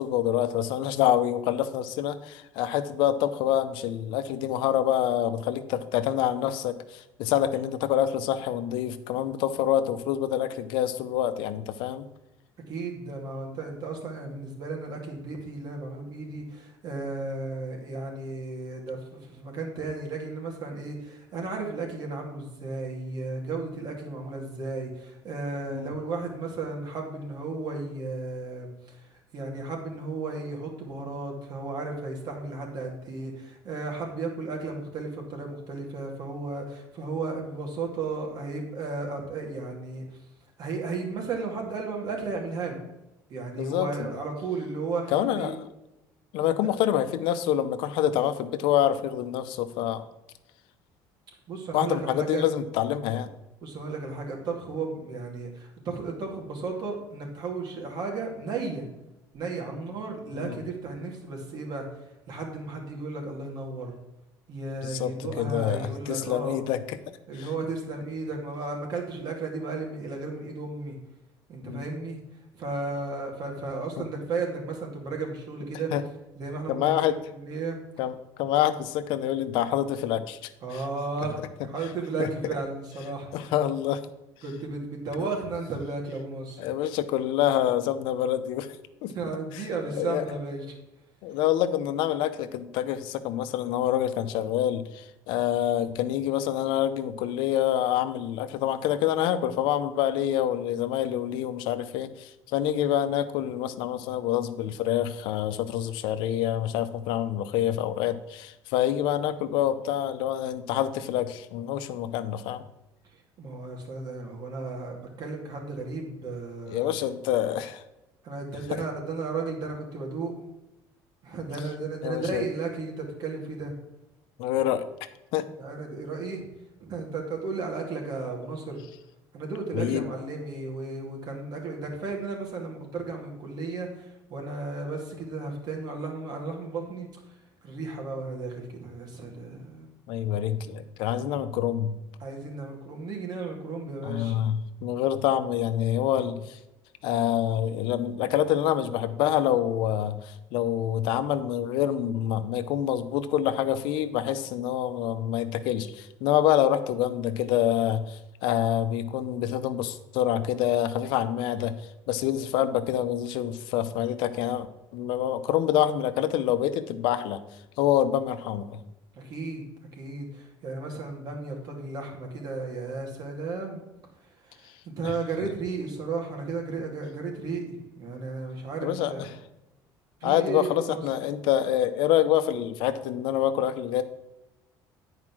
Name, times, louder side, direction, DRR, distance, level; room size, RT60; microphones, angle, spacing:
voice 1, 0.0-12.1 25.7-25.9 43.6-43.9 45.1-45.6 46.3-50.0 51.7-53.3 60.4-60.6 64.8-67.5 71.6-71.8 75.9-76.0 76.7-77.2 78.0-80.5 82.2-82.3 83.3-84.0 86.6-88.7 89.0-89.1 90.0-90.2 91.2-112.6 116.7-117.8 122.0-122.4 124.4-124.9 125.3-125.5 129.7-130.1 140.1-142.0 144.0-146.6 147.0-161.8 162.1-164.7 164.9-167.4 167.8-168.8 178.8-179.3 180.2-184.0, left 11 dB, 80° left, 11 dB, 0.7 m, -26 dB
voice 2, 12.7-40.2 40.6-42.8 43.3-45.5 51.5-52.5 53.6-58.9 59.3-64.0 64.5-66.6 67.3-71.0 71.5-72.2 72.5-75.9 76.4-77.8 80.6-83.5 84.4-86.7 89.1-90.7 113.1-116.9 118.2-120.3 121.2-123.7 125.6-126.5 126.8-128.8 129.3-139.9 141.2-141.4 142.2-144.4 169.1-169.6 170.0-173.8 174.2-179.3 180.2-181.0, right 3 dB, 55° right, 1 dB, 2.6 m, -34 dB
9.6 x 4.8 x 6.1 m, 0.95 s
cardioid pair, 105°, 8 cm